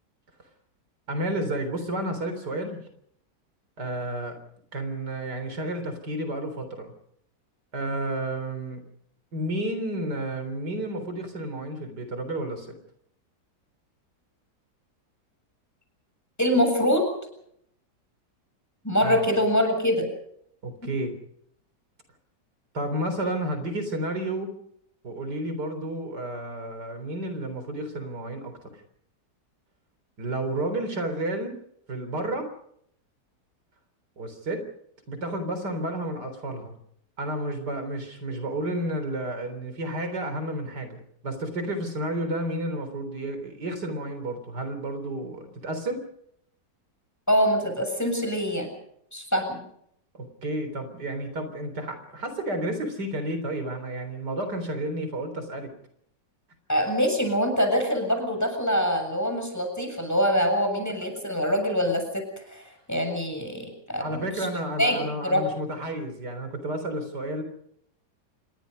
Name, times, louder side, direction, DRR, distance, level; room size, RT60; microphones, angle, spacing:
voice 1, 1.1-2.8 3.8-4.4 4.7-6.9 7.7-8.8 9.3-12.7 19.0-19.2 20.6-21.1 22.7-24.5 25.0-28.5 30.2-31.6 31.9-32.5 34.2-34.7 35.1-36.7 37.2-46.0 50.1-55.7 64.0-67.4, right 1 dB, 70° right, 8 dB, 4.4 m, -31 dB
voice 2, 16.4-17.1 18.8-20.1 47.3-48.7 49.1-49.6 56.7-64.5 64.8-65.5, equal, 10° left, 5 dB, 7.4 m, -24 dB
27.5 x 23.0 x 5.4 m, 0.71 s
omnidirectional pair, 1.9 m